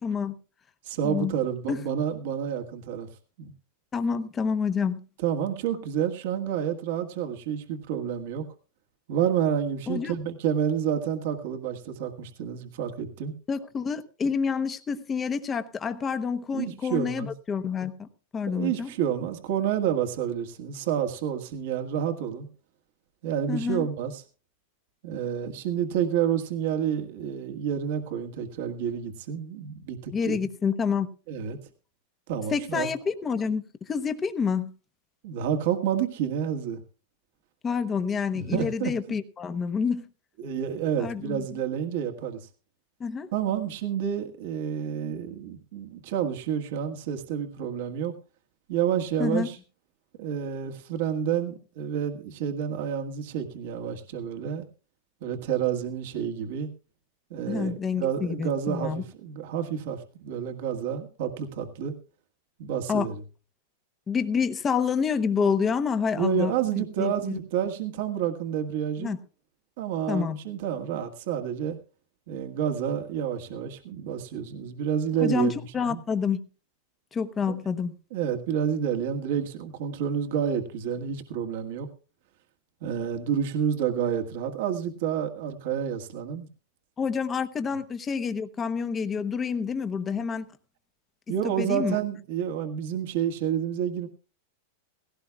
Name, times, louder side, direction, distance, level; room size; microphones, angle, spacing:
voice 1, 0.0-0.3 1.0-1.3 1.7-1.8 3.9-5.0 9.9-10.2 13.5-18.1 18.3-18.9 23.5-23.9 30.1-31.1 32.5-34.7 37.6-40.1 41.0-41.4 43.0-43.3 49.2-49.5 57.5-59.0 62.9-63.1 64.1-67.4 69.0-69.2 70.1-70.4 75.2-76.5 77.1-77.9 87.0-90.5 91.4-92.0, left 6 dB, 20° left, 1.0 m, -28 dB
voice 2, 0.8-3.1 3.4-3.5 5.2-8.4 9.1-13.3 16.5-17.3 18.5-22.5 23.2-24.2 25.0-30.4 31.3-31.6 32.3-32.9 35.2-36.8 38.3-38.9 40.4-42.5 43.3-48.1 48.7-49.6 50.2-54.7 55.2-56.7 57.3-61.9 62.6-63.2 66.1-69.1 69.8-71.8 72.3-76.0 77.5-77.6 78.1-81.9 82.8-86.5 91.3-94.1, right 9 dB, 65° right, 1.7 m, -29 dB
17.0 x 17.0 x 2.3 m
supercardioid pair, 140°, 0 cm